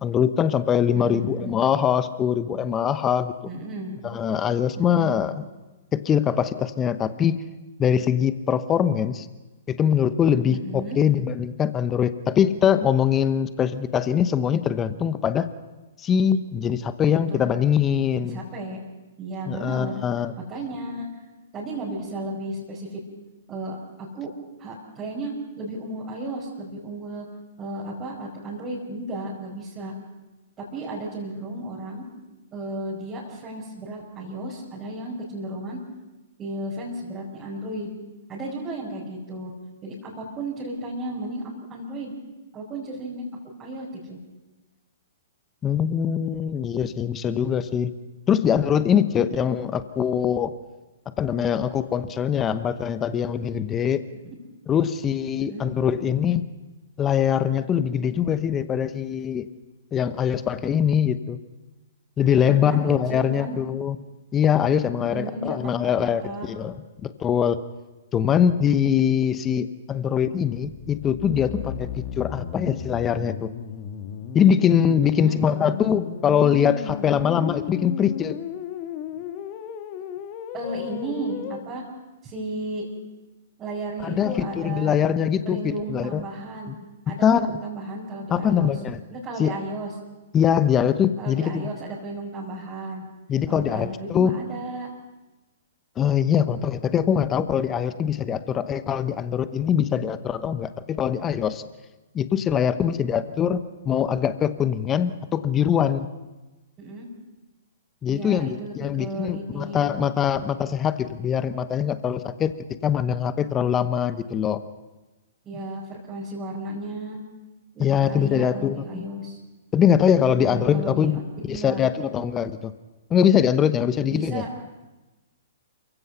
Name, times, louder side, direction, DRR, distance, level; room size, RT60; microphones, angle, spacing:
voice 1, 0.0-3.3 4.0-5.4 5.9-7.4 7.8-9.3 9.7-15.5 16.0-18.4 19.5-20.3 45.6-47.9 48.3-50.5 51.2-54.0 54.7-56.4 57.0-59.5 59.9-61.4 62.2-64.0 64.3-66.7 67.0-67.6 68.1-71.9 72.2-73.5 74.3-78.4 84.0-86.2 86.7-86.8 87.2-87.6 88.3-89.0 89.4-89.5 90.3-91.7 93.3-94.3 96.0-101.6 102.1-106.1 108.0-112.5 112.8-114.6 117.8-119.1 119.7-121.2 121.5-122.7 123.1-124.4, left 8 dB, 20° left, 12 dB, 0.9 m, -22 dB
voice 2, 0.9-1.6 3.4-4.0 4.8-5.2 10.5-11.0 17.1-17.5 18.3-18.8 19.2-20.0 20.5-21.1 21.5-23.0 23.5-23.8 24.1-24.3 24.6-27.3 27.6-29.9 30.6-32.0 32.5-35.8 36.4-37.9 38.3-39.5 39.8-41.4 41.7-42.1 42.5-43.2 43.6-44.2 55.5-55.7 62.3-62.9 63.1-63.6 65.0-65.6 66.2-66.5 75.0-75.4 79.1-79.2 80.5-81.8 82.2-82.8 83.6-85.0 85.4-86.7 87.1-88.7 89.1-89.9 91.2-93.0 93.5-94.9 106.8-107.1 108.1-109.8 115.4-117.2 117.7-119.4 120.3-121.2 121.5-121.8 124.1-124.5, right 1 dB, 25° right, -6 dB, 5.1 m, -34 dB
sound 1, 70.6-81.6, left 9 dB, 40° left, 1.6 m, -35 dB
28.5 x 16.0 x 5.7 m, 1.1 s
figure-of-eight pair, 120°, 0 cm